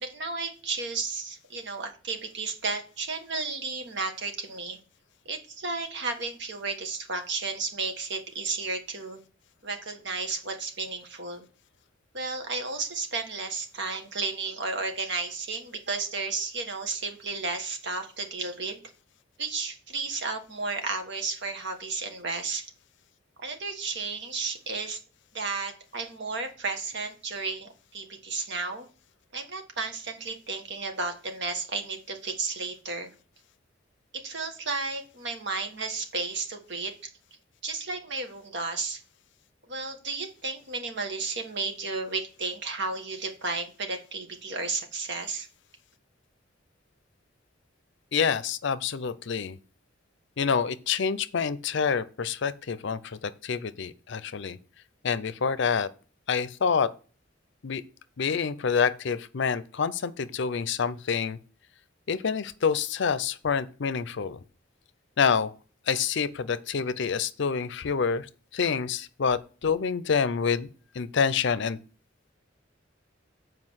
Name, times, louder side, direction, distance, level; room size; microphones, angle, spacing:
voice 1, 0.0-4.8 5.2-9.2 9.6-11.4 12.1-18.8 19.4-22.7 23.4-25.0 25.3-28.9 29.3-33.1 34.1-37.1 37.6-39.0 39.7-45.5, right 4 dB, 65° right, 1.5 m, -33 dB
voice 2, 48.1-49.6 50.4-54.6 55.0-55.9 56.3-56.9 57.6-57.8 58.2-61.4 62.1-64.4 65.2-65.5 65.9-68.3 68.5-70.7 71.0-71.8, left 6 dB, 65° left, 0.5 m, -27 dB
7.6 x 4.7 x 6.3 m
head